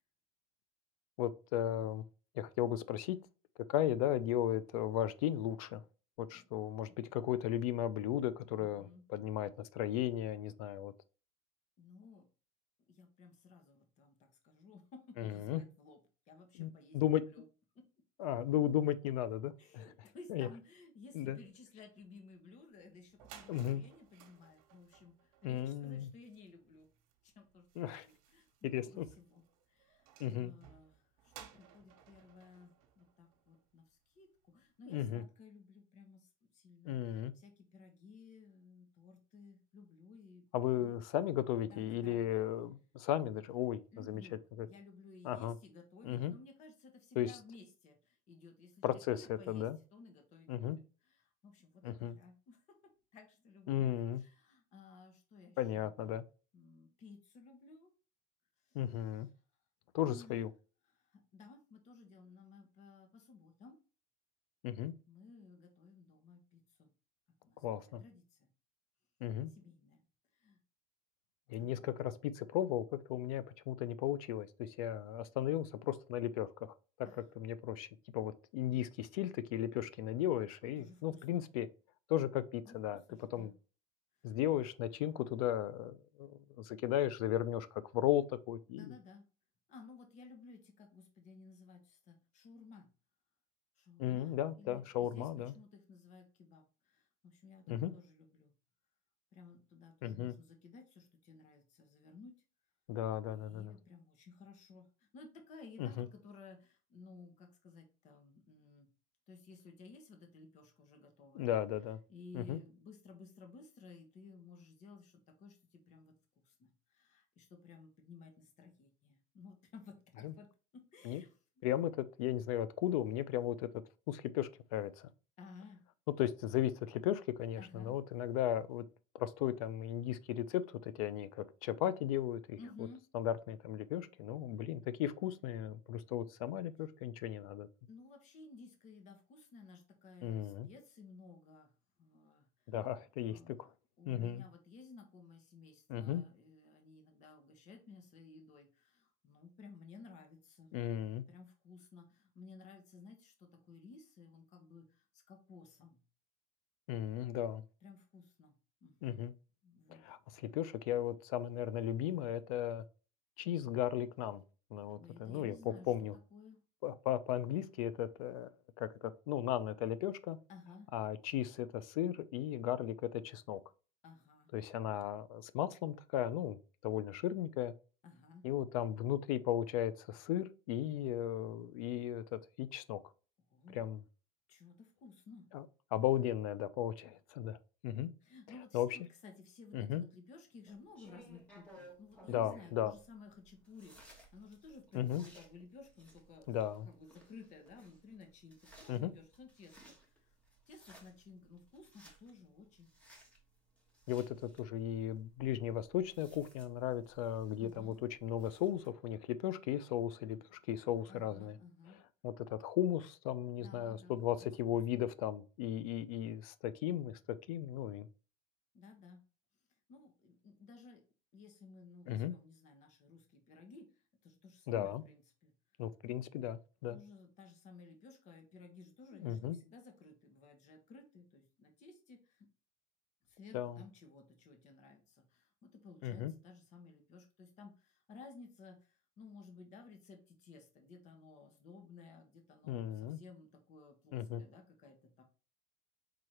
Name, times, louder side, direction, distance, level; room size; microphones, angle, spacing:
voice 1, 1.2-2.0 2.4-3.2 3.7-5.8 6.2-10.9 15.2-15.6 16.6-17.2 18.2-19.8 20.3-20.5 21.1-21.4 23.5-23.8 25.4-26.1 27.8-28.1 28.7-29.1 30.2-30.5 34.9-35.2 36.9-37.3 40.5-44.2 44.6-44.7 45.2-45.6 46.0-46.3 47.2-47.3 48.8-49.8 50.5-50.8 51.8-52.1 53.7-54.2 55.6-56.2 58.7-59.3 59.9-60.5 64.6-64.9 67.6-68.0 69.2-69.5 71.5-76.7 77.4-77.9 78.1-81.7 82.1-83.0 83.3-83.5 84.2-88.9 94.0-95.5 97.7-97.9 100.0-100.3 102.9-103.7 105.8-106.1 111.3-112.0 112.3-112.6 120.2-120.3 121.0-121.2 121.6-123.7 124.1-125.1 126.2-128.8 129.2-132.6 133.1-137.7 140.2-140.7 142.7-143.6 144.1-144.4 145.9-146.2 150.7-151.2 156.9-157.6 159.0-159.3 160.0-162.8 163.4-164.4 164.7-165.6 165.9-166.1 166.8-168.5 168.8-170.4 170.9-173.6 174.5-177.7 178.4-183.0 183.7-184.0 185.5-185.6 185.9-187.6 187.8-188.1 188.7-188.9 189.7-190.0 192.3-192.9 194.9-195.2 196.5-196.9 198.9-199.1 204.1-207.9 208.2-211.5 212.2-218.1 222.1-222.3 224.7-225.0 225.8-227.0 229.2-229.6 233.5-233.8 236.0-236.3 242.6-243.2 244.1-244.4, left 12 dB, 80° left, 0.5 m, -36 dB
voice 2, 8.5-9.0 11.8-12.3 12.9-16.0 16.3-17.4 17.7-17.9 19.6-26.9 27.2-36.3 36.5-40.5 41.7-42.3 43.9-52.6 53.1-56.2 56.5-57.9 58.7-59.1 60.0-60.4 60.9-63.8 65.1-66.9 67.4-68.5 69.5-70.0 70.3-70.6 71.6-71.9 77.0-77.2 80.6-81.4 82.6-83.5 88.7-89.3 89.7-92.9 93.8-95.3 95.5-98.5 99.3-102.4 103.2-108.9 109.3-111.5 112.1-116.1 116.4-121.4 125.4-125.8 127.6-128.0 132.6-133.0 137.9-141.7 142.0-142.7 143.2-143.5 144.0-150.7 151.3-156.0 157.8-158.5 158.8-159.2 159.6-160.0 164.9-165.9 166.3-166.6 170.5-170.9 174.0-174.5 178.0-178.5 183.5-183.8 184.5-185.5 188.2-196.5 196.8-200.3 200.7-202.9 207.6-208.0 211.1-212.0 213.6-215.0 218.7-219.2 219.9-221.0 221.3-225.5 226.9-232.5 233.3-245.2, left 4 dB, 40° left, 1.3 m, -57 dB
sound 1, 22.8-22.9 23.1-33.9, right 9 dB, 75° right, 1.1 m, -60 dB
sound 2, 190.7-208.9, right 1 dB, 5° left, 1.3 m, -62 dB
4.8 x 3.7 x 3.0 m
supercardioid pair, 130°, 18 cm